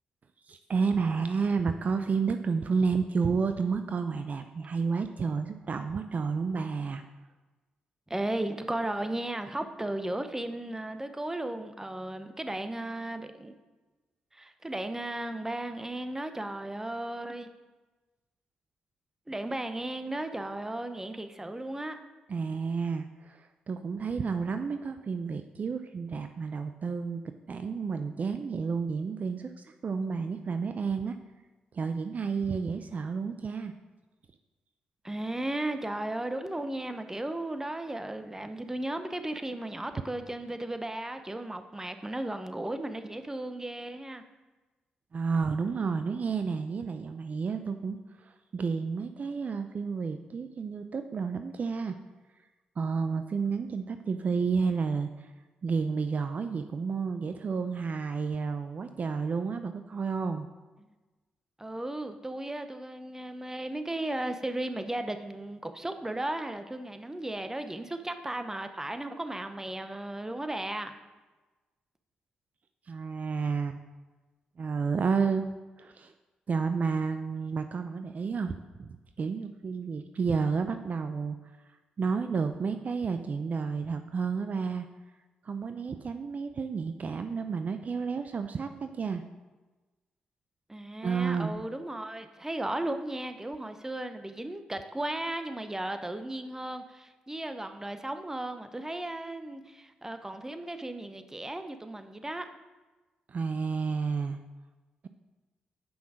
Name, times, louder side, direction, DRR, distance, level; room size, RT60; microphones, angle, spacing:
voice 1, 0.5-7.0 22.3-31.2 31.7-33.7 45.1-52.0 52.8-55.3 55.6-60.5 72.9-73.8 74.6-75.5 75.8-76.1 76.5-81.4 82.0-84.9 85.4-89.2 91.0-91.5 103.3-104.4, right 5 dB, 50° right, 8 dB, 0.5 m, -31 dB
voice 2, 8.1-13.5 14.3-17.5 19.3-22.0 35.0-44.2 61.6-70.9 90.7-102.5, right 1 dB, 15° right, 8 dB, 0.8 m, -35 dB
8.6 x 5.6 x 4.9 m, 1.2 s
supercardioid pair, 50°, 3 cm